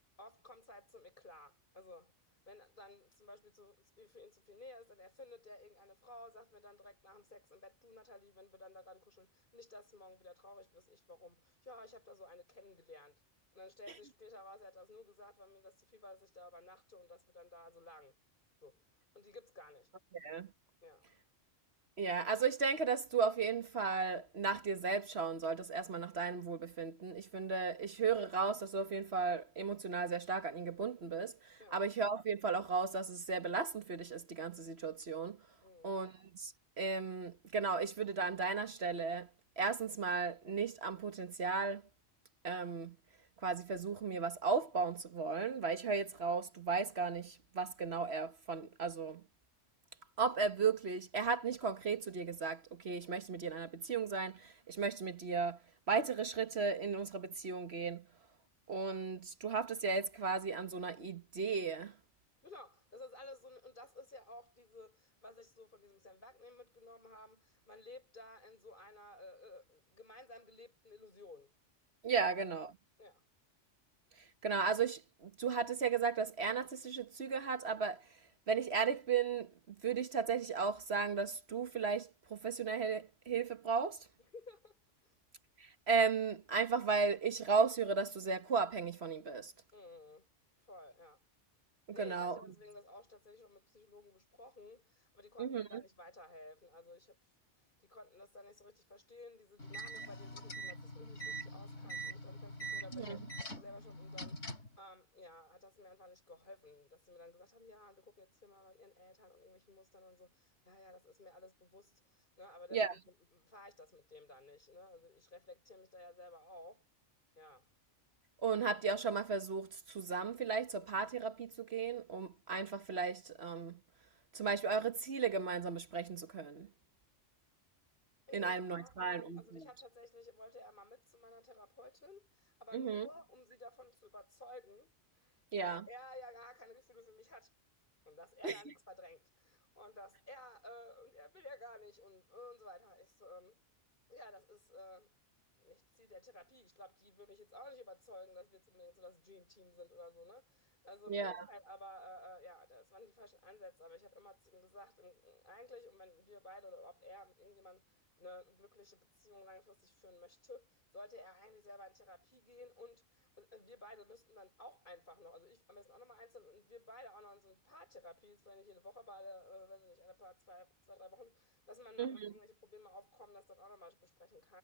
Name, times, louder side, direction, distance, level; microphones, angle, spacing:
voice 1, 0.2-2.1 2.5-13.2 13.5-18.2 18.6-18.8 19.1-19.9 20.8-21.2 31.6-31.8 35.6-36.0 62.4-71.5 72.2-72.3 73.0-73.2 84.2-85.1 89.7-90.3 90.6-91.2 91.9-97.2 97.8-103.2 103.6-116.8 117.4-117.7 128.3-137.5 138.1-143.6 144.1-145.1 145.6-174.6, left 1 dB, 45° left, 5.7 m, -55 dB
voice 2, 20.1-20.5 22.0-35.4 35.8-39.3 39.6-41.8 42.4-42.9 43.4-49.2 50.2-55.6 55.9-58.0 58.7-61.9 72.0-72.7 74.4-78.0 78.5-84.0 85.6-89.5 92.0-92.4 95.4-95.8 102.9-103.2 112.7-112.9 118.4-123.8 124.3-126.7 128.3-129.6 132.7-133.1 135.5-135.8 138.4-138.6 151.1-151.4 172.0-172.3, right 5 dB, 60° right, 1.5 m, -35 dB
sound 1, 99.6-104.8, right 2 dB, 85° left, 3.9 m, -44 dB
omnidirectional pair, 1.2 m